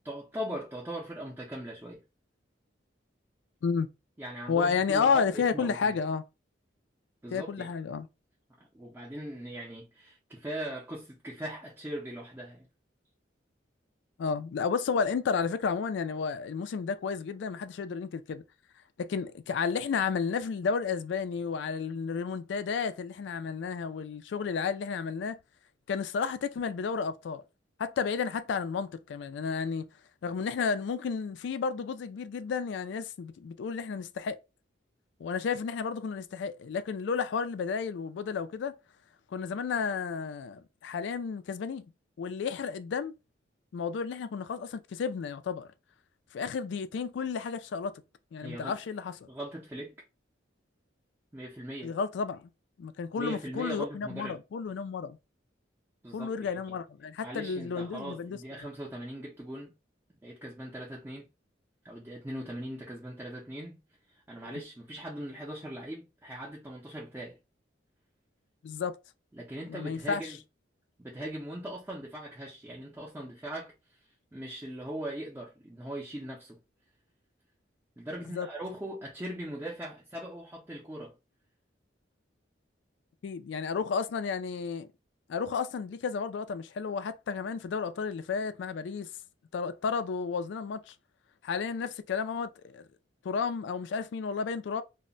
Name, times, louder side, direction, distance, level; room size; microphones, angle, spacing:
voice 1, 0.0-2.0 4.2-6.0 7.2-7.7 8.5-12.7 48.4-48.8 49.3-50.0 51.3-52.0 53.2-54.4 56.0-56.7 57.2-59.7 60.2-61.2 61.8-63.8 64.1-67.4 69.3-70.4 71.0-74.0 74.3-76.6 78.0-81.2, right 1 dB, 10° right, 0.5 m, -40 dB
voice 2, 4.5-6.2 7.3-8.1 14.2-18.4 19.0-25.4 25.9-27.4 27.8-29.9 30.2-34.4 35.2-38.7 39.3-41.9 42.2-43.1 43.7-45.7 46.3-48.0 48.3-49.1 51.8-52.5 52.8-55.2 56.1-58.4 64.4-64.6 68.6-69.0 69.7-70.2 78.3-78.5 83.2-84.9 85.3-89.1 89.5-90.9 91.4-92.8 93.2-94.8, left 5 dB, 65° left, 0.3 m, -32 dB
2.1 x 2.1 x 3.7 m
head